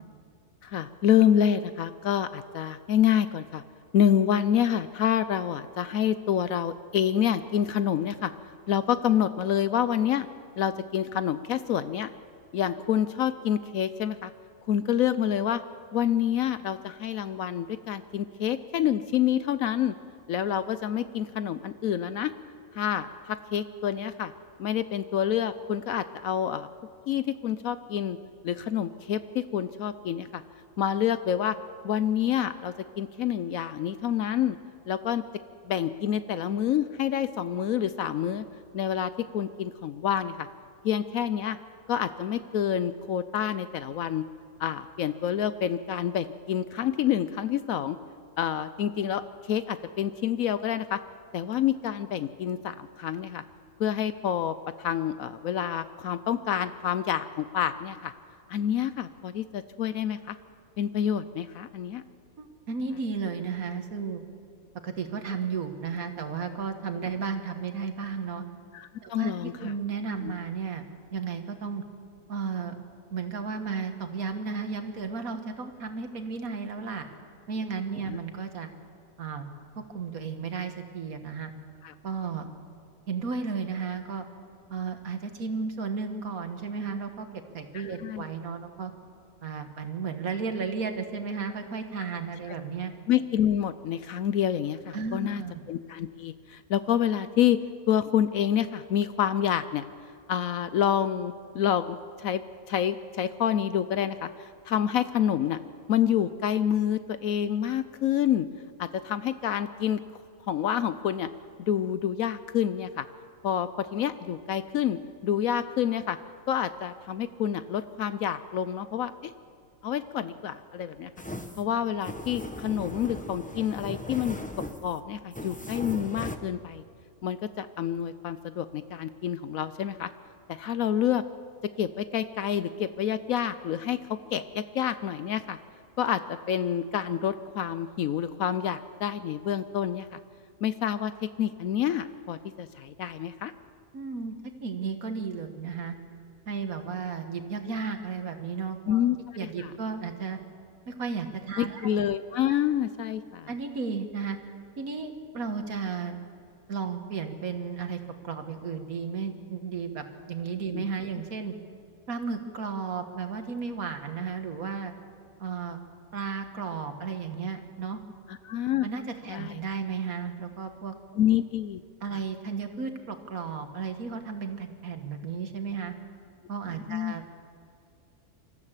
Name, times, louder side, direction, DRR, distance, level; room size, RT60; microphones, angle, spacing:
voice 1, 0.6-3.6 3.9-8.3 8.7-10.3 10.6-12.1 12.5-14.3 14.7-15.6 15.9-19.9 20.3-22.3 22.7-24.3 24.6-26.7 27.1-28.2 28.4-30.4 30.8-31.6 31.8-34.6 34.9-35.2 35.6-38.5 38.7-40.5 40.8-41.6 41.9-44.2 44.6-48.0 48.4-51.0 51.3-53.4 53.8-58.1 58.5-60.4 60.8-62.0 68.7-69.7 70.2-70.3 78.1-78.2 81.8-81.9 87.7-88.2 93.1-95.4 95.7-97.6 97.9-99.8 100.3-102.4 102.7-105.6 105.9-108.5 108.8-110.0 110.5-111.3 111.6-113.0 113.4-116.2 116.5-119.3 119.8-121.1 121.6-124.4 124.8-126.8 127.2-130.1 130.5-131.2 131.8-134.0 134.3-135.6 136.0-140.2 140.6-143.5 148.9-149.7 151.6-153.5 160.7-160.8 168.3-168.9 169.3-169.6 171.2-171.8 172.1-172.2 176.9-177.1, left 10 dB, 75° left, 13 dB, 1.0 m, -27 dB
voice 2, 62.4-64.3 64.8-68.4 69.0-70.8 71.1-71.8 72.3-72.8 73.1-77.1 77.5-78.7 79.2-79.5 79.8-81.5 82.0-82.5 83.1-84.3 84.7-87.3 87.5-88.9 89.4-92.9 94.9-95.6 143.9-144.4 144.6-146.0 146.5-149.0 149.4-150.4 150.9-151.9 153.5-154.4 154.8-156.2 156.7-158.0 158.2-161.6 162.1-164.9 165.4-165.8 166.1-168.0 168.8-171.0 172.0-175.9 176.5-177.3, right 5 dB, 75° right, 7 dB, 1.8 m, -34 dB
sound 1, 121.2-126.4, left 1 dB, 5° left, 0.8 m, -38 dB
25.5 x 14.0 x 7.3 m, 2.5 s
omnidirectional pair, 1.5 m